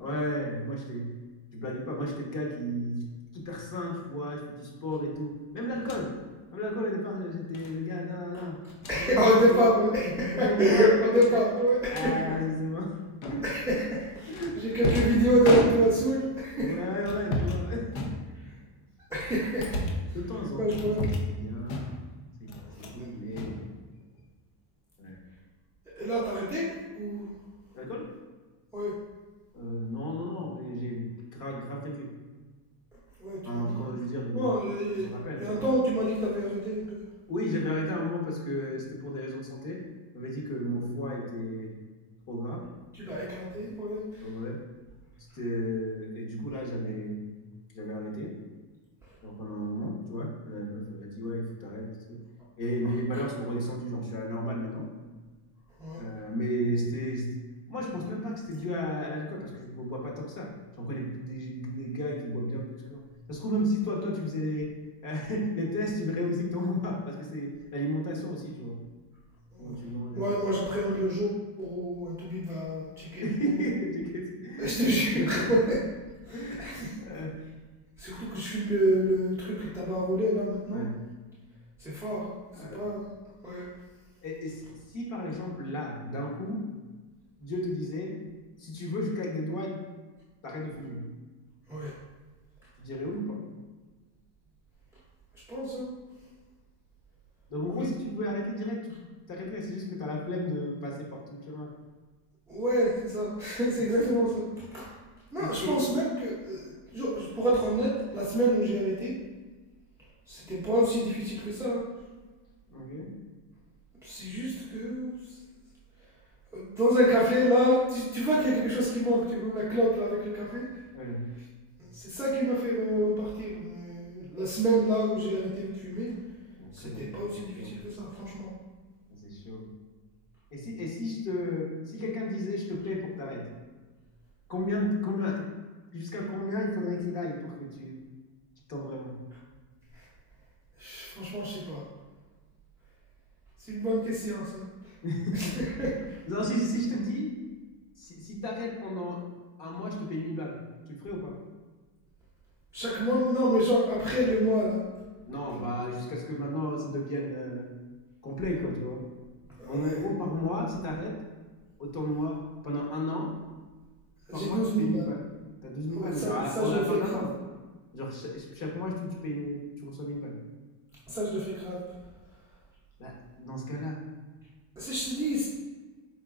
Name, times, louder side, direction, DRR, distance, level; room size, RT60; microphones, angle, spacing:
voice 1, 0.0-1.1 1.5-3.1 3.3-6.1 6.5-8.6 9.0-9.7 10.0-11.4 11.9-12.9 13.3-13.5 14.3-14.6 16.6-18.1 20.1-21.8 22.4-23.6 25.0-25.2 27.7-28.1 29.5-32.1 33.4-34.5 35.0-35.6 37.3-39.8 40.1-41.7 42.3-42.7 44.2-44.6 45.3-47.2 47.7-48.4 49.2-52.2 52.6-54.9 55.9-57.4 57.7-60.5 60.8-63.0 63.3-64.8 65.0-68.8 69.6-70.2 73.2-74.8 75.1-75.5 76.3-77.4 80.7-81.0 82.5-82.8 84.2-86.6 87.4-88.2 88.6-89.8 90.4-91.1 92.8-93.4 97.5-99.0 99.3-101.7 103.8-104.1 105.4-105.8 112.7-113.2 120.9-121.3 126.6-127.8 128.1-128.2 129.1-129.7 130.5-133.5 134.5-135.5 135.9-138.0 138.7-139.2 145.0-145.6 146.3-147.4 148.0-149.3 149.6-150.6 150.9-151.4 155.3-157.7 158.2-159.0 159.6-161.2 161.8-163.3 164.3-165.2 165.6-167.3 167.9-170.4 173.0-174.0, left 1 dB, 40° left, -2 dB, 1.1 m, -33 dB
sound 1, 5.8-6.1 7.5-7.7 8.6-9.0 9.4-9.6 9.9-10.1 10.4-10.5 11.1-12.1 13.2-13.7 14.3-16.2 17.0-17.6 17.9-18.6 19.1-20.1 20.7-21.4 21.7-22.1 22.5-23.0 23.3-24.2, left 2 dB, 75° left, 0.9 m, -32 dB
voice 2, 8.9-12.2 13.4-16.7 19.1-19.8 20.6-21.0 22.9-23.1 26.0-27.3 28.7-29.0 33.2-33.8 34.3-35.1 35.4-36.8 43.0-44.0 55.8-56.0 69.5-69.8 70.1-73.7 74.6-75.8 76.3-76.9 78.0-80.8 81.8-82.3 82.7-83.1 83.4-83.7 91.7-91.9 95.5-95.9 97.7-97.9 102.5-104.9 105.3-109.1 110.3-111.8 114.0-115.1 116.5-120.7 121.9-126.1 126.7-128.5 140.8-141.8 143.7-144.6 145.3-146.2 152.7-154.8 159.6-160.0 164.3-165.1 166.0-167.2 171.1-171.8 174.8-175.5, equal, 5° right, -8 dB, 0.6 m, -27 dB
4.8 x 3.9 x 2.4 m, 1.3 s
cardioid pair, 155°, 49 cm